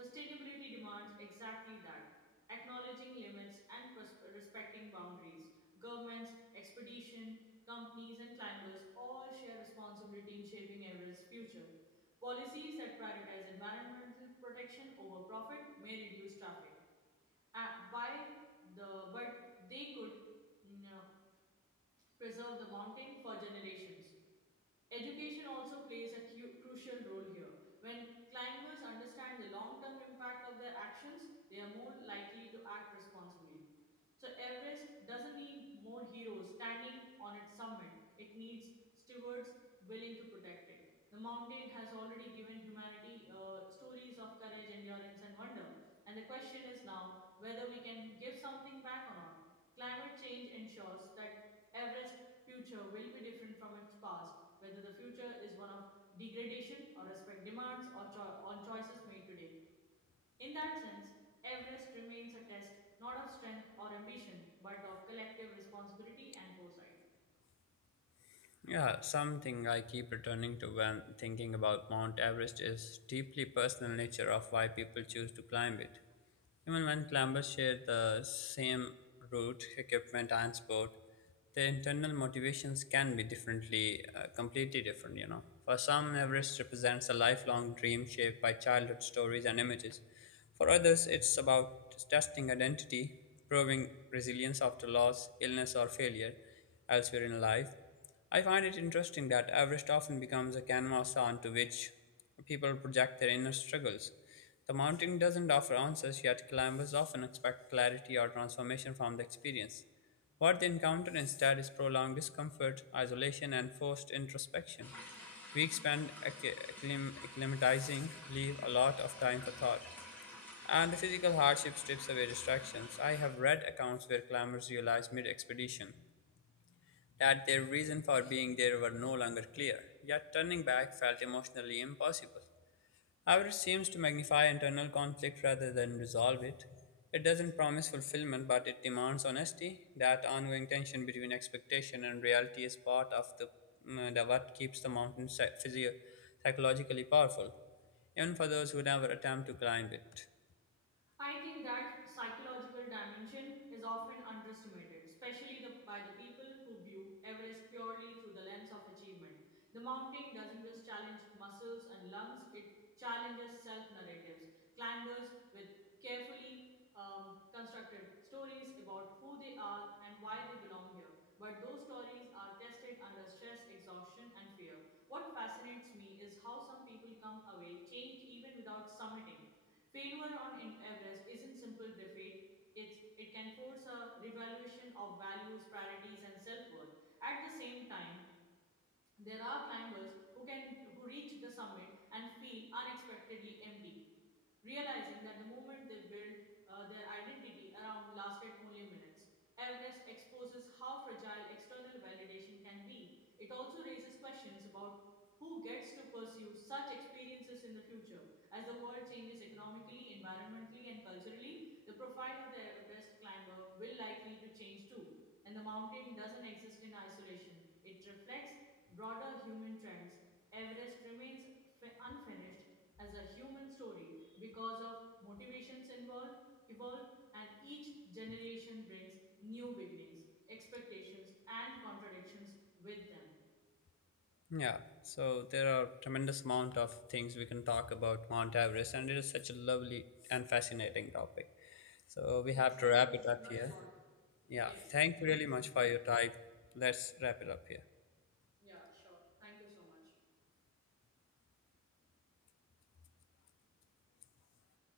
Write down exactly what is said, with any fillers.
Sustainability demands exactly that, acknowledging limits and pers- respecting boundaries. Governments, expedition, companies, and climbers all share responsibility in shaping Everest's future. Policies that prioritize environmental protection over profit may reduce traffic. Uh, by the but they could mm, uh, preserve the mountain for generations. Education also plays a cu- crucial role here. When climbers understand the long term impact of their actions, they are more likely to act responsibly. So, Everest doesn't need more heroes standing on its summit, it needs stewards willing to protect it. The mountain has already given humanity uh, stories of courage, endurance, and wonder. And the question is now whether we can give something back or not. Climate change ensures that Everest's future will be different from its past, whether the future is one of degradation or respect demands or cho- on choices made today. In that sense, Everest remains a test not of strength or ambition, but of collective responsibility and foresight. Yeah, something I keep returning to when thinking about Mount Everest is deeply personal nature of why people choose to climb it. Even when climbers share the same route, equipment, and sport, their internal motivations can be differently, uh, completely different. You know, for some, Everest represents a lifelong dream shaped by childhood stories and images. For others, it's about testing identity, proving resilience after loss, illness, or failure elsewhere in life. I find it interesting that Everest often becomes a canvas onto which people project their inner struggles. The mountain doesn't offer answers, yet climbers often expect clarity or transformation from the experience. What they encounter instead is prolonged discomfort, isolation, and forced introspection. Weeks spent acc- acclim- acclimatizing leave a lot of time for thought. And the physical hardship strips away distractions. I have read accounts where climbers realize mid expedition that their reason for being there were no longer clear, yet turning back felt emotionally impossible. However, it seems to magnify internal conflict rather than resolve it. It doesn't promise fulfillment, but it demands honesty. That ongoing tension between expectation and reality is part of the, mm, the what keeps the mountain psy- physio- psychologically powerful, even for those who never attempt to climb it. I think that psychological dimension is often underestimated, especially the, by the people who view Everest purely through the lens of achievement. The mountain doesn't just challenge muscles and lungs, it challenges self narratives. Climbers with carefully um, constructed stories about who they are and why they belong here. But those stories are tested under stress, exhaustion, and fear. What fascinates me is how some people come away changed even without summiting. Failure on in- Everest isn't simple defeat. It's, it can force a revaluation of values, priorities, and self worth. At the same time, there are climbers who can who reach the summit and feel unexpectedly empty, realizing that the moment they built uh, their identity around lasted only minutes. Everest exposes how fragile external validation can be. It also raises questions about who gets to pursue such experiences in the future. As the world changes economically, environmentally, and culturally, the profile of the Everest climber will likely to change too. And the mountain doesn't exist in isolation. It reflects broader human trends. Everest remains fi- unfinished as a human story because of motivations involved, evolve, and each generation brings new beginnings, expectations, and contradictions with them. Yeah, so there are tremendous amount of things we can talk about Mount Everest, and it is such a lovely and fascinating topic. So we have to wrap Exactly, it it's up much here. more. Yeah, Yes, thank you really much for your time. Let's wrap it up here. yeah, sure. Thank you so much.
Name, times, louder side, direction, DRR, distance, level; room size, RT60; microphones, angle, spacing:
voice 1, 0.0-2.0 2.5-5.5 5.7-7.3 7.7-11.7 12.2-16.7 17.5-18.3 18.6-20.2 20.6-21.0 22.2-24.1 24.9-27.5 27.8-33.6 34.2-37.9 38.2-38.7 39.1-39.5 39.8-40.8 41.1-45.7 46.1-47.1 47.4-49.3 49.8-51.3 51.7-52.1 52.5-54.3 54.6-55.8 56.1-59.5 60.4-61.1 61.4-62.7 63.0-66.9 151.2-162.6 163.0-165.7 166.0-166.6 166.9-171.1 171.4-174.8 175.1-179.4 179.9-182.3 182.7-182.9 183.2-188.2 189.2-194.0 194.6-196.4 196.7-199.1 199.6-203.1 203.4-204.9 205.4-208.3 208.5-211.6 211.9-215.1 215.4-218.5 218.9-220.2 220.5-221.5 221.8-222.5 223.0-226.4 226.7-227.1 227.3-229.2 229.4-230.2 230.5-233.3 242.5-243.9 244.5-244.9 245.4-245.6 248.6-250.1, equal, 15° right, -5 dB, 4.0 m, -49 dB
voice 2, 68.6-75.9 76.7-78.9 79.3-80.9 81.6-90.3 90.6-91.7 92.1-93.1 93.5-96.3 96.9-97.7 98.3-101.9 102.5-109.8 110.4-114.9 115.5-119.8 120.7-125.9 127.2-132.2 133.3-136.6 137.1-143.5 143.8-146.0 146.4-147.5 148.2-150.2 234.5-240.0 240.3-243.7 244.5-246.4 246.7-247.8, left 7 dB, 65° left, 18 dB, 0.4 m, -35 dB
sound 1, 114.8-123.3, left 1 dB, 10° left, 2.1 m, -52 dB
18.0 x 6.3 x 7.7 m, 1.4 s
head